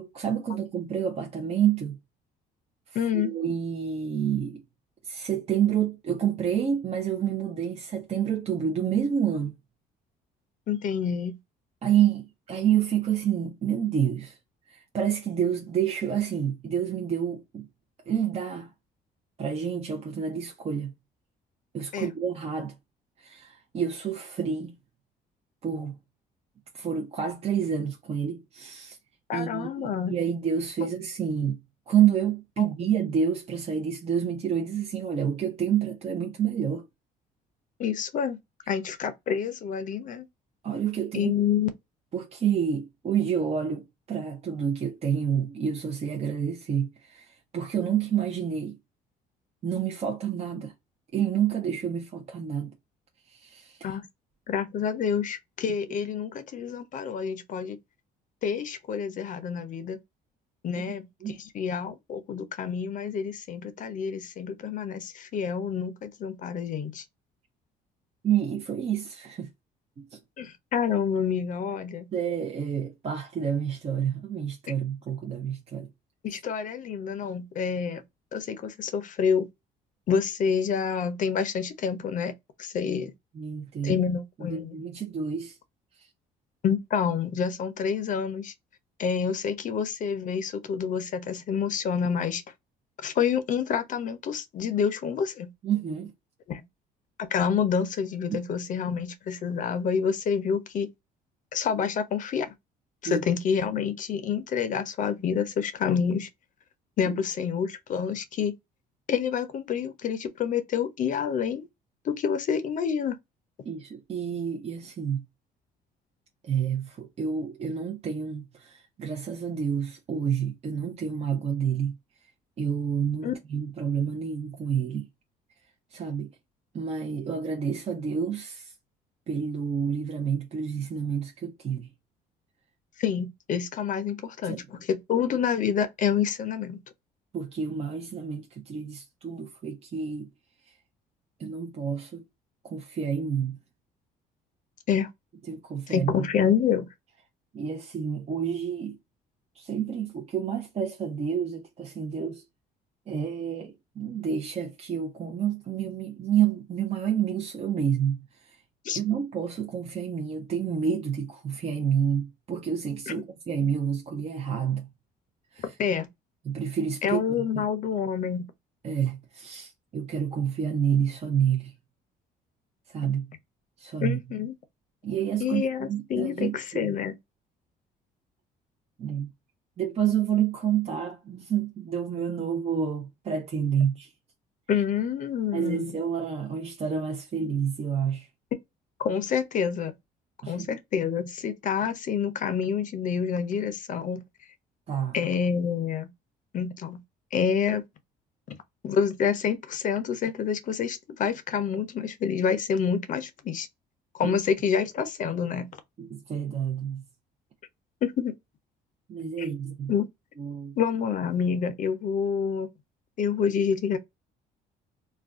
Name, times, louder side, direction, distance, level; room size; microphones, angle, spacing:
voice 1, 0.0-2.0 2.9-4.6 5.0-9.5 11.8-14.4 14.7-17.7 18.1-18.7 19.4-20.9 21.7-22.7 23.2-24.8 25.6-26.0 26.7-29.0 29.3-36.9 40.6-41.3 42.1-48.8 49.6-50.7 51.1-52.7 53.3-54.0 61.2-61.4 68.2-69.5 70.0-70.2 72.1-75.9 76.3-76.4 83.3-84.0 84.4-85.6 86.0-86.1 95.6-96.1 98.3-98.4 103.0-103.2 107.0-107.1 113.7-115.3 116.4-121.9 122.6-125.1 125.9-126.3 126.7-128.7 129.3-131.9 134.4-134.6 137.3-140.3 141.4-142.2 142.6-143.6 145.5-146.5 147.5-149.0 149.6-152.4 153.1-158.6 158.9-164.9 165.5-165.7 166.4-167.2 167.5-167.6 168.8-171.7 172.9-173.3 173.8-174.2 175.0-176.9 179.0-179.3 179.8-184.1 185.5-188.3 190.4-190.7 194.9-195.2 204.2-204.4 206.0-207.0 209.1-209.9 210.4-210.8, right 8 dB, 40° right, 0.6 m, -29 dB
voice 2, 2.9-3.3 10.7-11.4 21.9-22.1 29.3-30.2 32.6-32.7 37.8-38.4 38.7-40.3 41.1-41.7 53.8-54.0 54.5-57.8 58.4-60.0 60.6-61.1 61.4-67.0 70.4-72.1 76.2-78.0 78.3-79.5 80.1-82.3 82.6-83.1 83.8-84.8 86.6-88.5 89.0-92.4 93.0-95.5 96.5-96.6 97.2-100.9 101.5-102.5 103.0-106.3 107.0-108.5 109.1-111.7 112.0-113.2 123.2-123.3 133.0-136.8 144.9-145.1 145.9-146.9 158.8-159.0 163.1-163.2 165.8-166.1 167.0-168.5 174.0-174.5 175.4-177.1 184.7-186.0 189.0-189.9 190.5-194.2 195.1-196.1 196.5-197.0 197.3-197.8 198.5-198.6 198.8-203.7 204.1-205.7 208.0-208.3 209.9-210.1 210.8-212.7 213.2-214.0, left 7 dB, 50° left, 0.5 m, -28 dB
2.4 x 2.2 x 3.5 m
cardioid pair, 110°, 17 cm